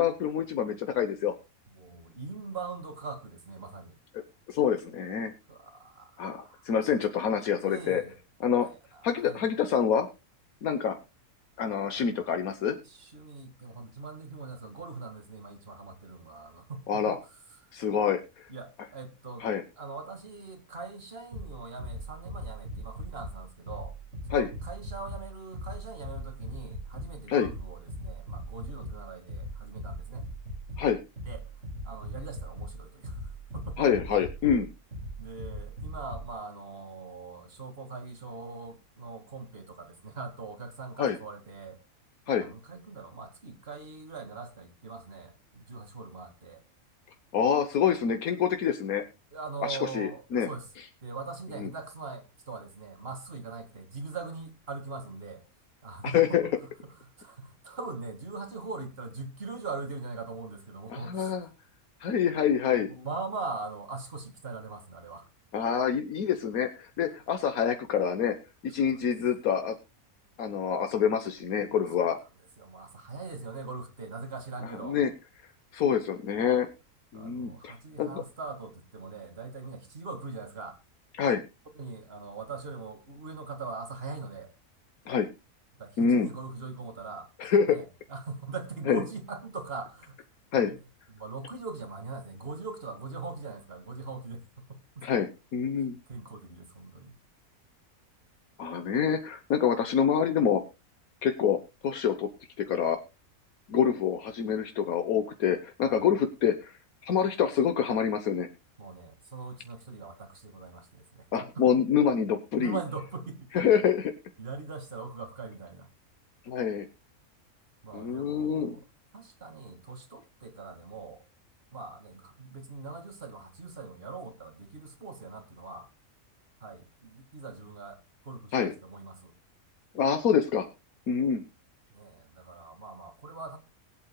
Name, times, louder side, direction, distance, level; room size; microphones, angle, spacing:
voice 1, 0.0-1.3 4.5-5.3 6.2-8.0 8.4-8.7 9.0-10.1 10.6-11.0 11.6-12.8 16.9-17.2 17.7-18.4 19.4-19.6 24.3-24.5 27.3-27.5 30.8-31.0 33.8-34.7 41.0-41.2 42.3-42.4 47.3-49.0 49.6-50.5 51.6-51.7 56.1-56.5 60.9-61.5 62.0-62.9 65.5-68.3 68.6-69.8 70.4-72.2 74.6-75.1 75.7-76.7 77.1-78.2 81.2-81.4 85.1-85.3 86.0-86.3 87.4-87.8 88.9-89.0 90.5-90.7 95.0-96.0 98.6-100.6 101.2-101.6 101.8-102.3 102.6-103.0 103.7-106.7 107.0-108.5 111.3-112.8 113.5-114.1 116.5-116.9 117.9-118.7 128.5-128.7 129.9-130.7 131.1-131.4, left 7 dB, 75° left, 1.4 m, -26 dB
voice 2, 1.7-4.0 5.5-6.8 7.6-8.2 8.6-9.5 12.0-12.3 12.8-17.2 18.5-19.5 19.8-23.9 24.3-30.3 31.3-31.5 31.8-33.9 35.2-41.8 42.3-46.6 49.3-50.7 51.0-55.4 55.8-61.4 62.8-65.3 68.7-69.0 71.9-72.0 72.6-75.0 77.1-80.8 81.7-84.5 85.8-87.3 87.7-90.3 90.6-90.8 91.1-95.2 96.1-97.2 105.9-106.1 108.8-111.7 112.6-113.9 114.4-115.9 117.8-118.9 119.1-121.2 121.7-125.9 126.6-129.3 131.9-133.6, right 4 dB, 40° right, 2.1 m, -41 dB
sound 1, 21.3-36.3, equal, 60° right, 7.4 m, -40 dB
21.5 x 8.5 x 2.2 m
omnidirectional pair, 1.5 m